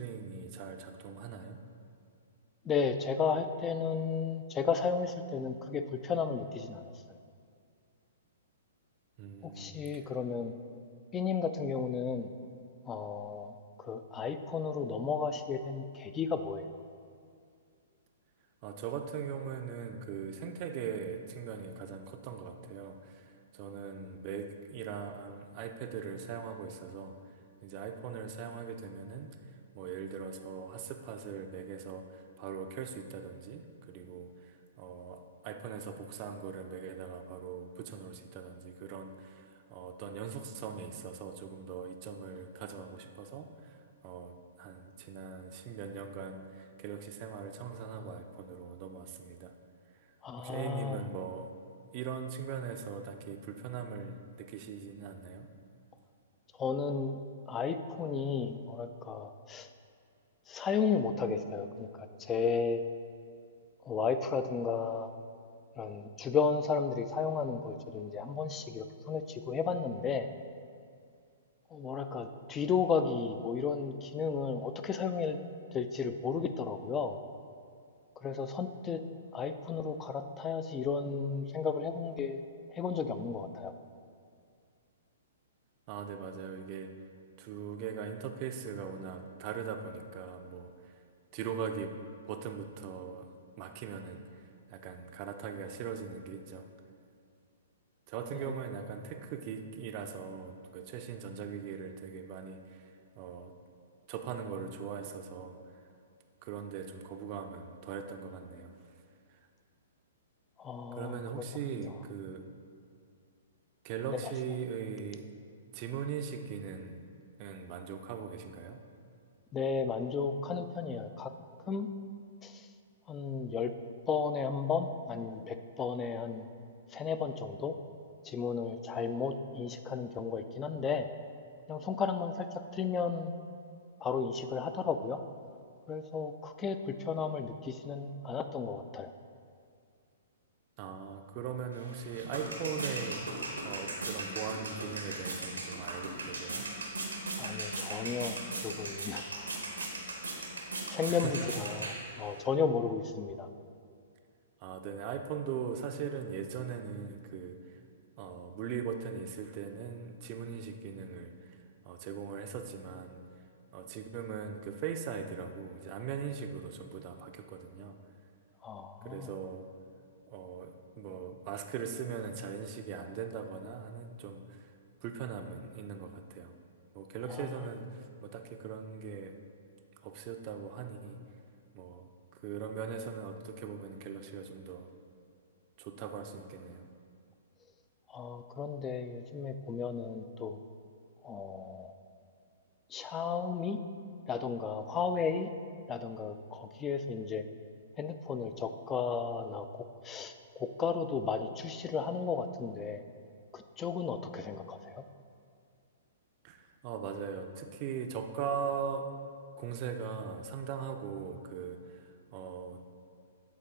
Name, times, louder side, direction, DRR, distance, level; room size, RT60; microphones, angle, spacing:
voice 1, 0.0-1.6 9.2-10.0 18.6-27.3 27.6-29.4 29.7-43.8 44.0-49.5 50.4-51.5 51.9-55.5 85.9-86.9 87.4-90.9 91.3-92.0 92.3-93.3 93.6-94.2 94.7-96.7 98.1-102.8 103.2-103.5 104.1-105.6 106.4-108.7 109.3-109.4 110.9-112.5 113.8-115.3 115.7-117.0 117.4-118.8 140.8-143.2 143.6-146.6 151.1-151.5 154.6-157.8 158.2-163.2 163.7-168.0 169.0-169.7 170.3-174.7 175.0-176.5 176.9-179.4 180.0-181.2 181.7-182.1 182.3-184.9 185.8-186.9 206.4-209.1 209.6-212.8, right 7 dB, 40° right, 6 dB, 0.5 m, -40 dB
voice 2, 2.6-6.8 9.4-10.5 11.1-12.3 12.9-16.7 50.2-51.0 56.6-57.2 57.5-59.7 60.5-62.8 63.8-65.1 65.7-70.3 71.7-75.4 75.7-77.2 78.2-79.0 79.3-82.4 82.7-83.7 98.5-98.6 110.6-111.4 111.8-111.9 114.1-114.3 119.5-121.3 121.7-121.9 122.4-122.7 123.1-123.7 124.1-126.5 126.9-127.8 128.2-131.1 131.7-132.5 132.7-133.3 134.0-135.2 135.9-139.1 147.4-148.4 148.6-149.2 149.7-149.9 150.9-153.5 168.6-169.3 177.3-177.5 188.1-190.6 191.2-191.9 192.9-193.8 194.3-195.5 195.9-197.4 198.0-203.0 203.5-205.0, left 5 dB, 20° left, 9 dB, 0.3 m, -34 dB
sound 1, 141.7-152.4, right 2 dB, 90° right, 1.0 m, -38 dB
8.2 x 3.8 x 3.6 m, 2.2 s
figure-of-eight pair, 120°, 0 cm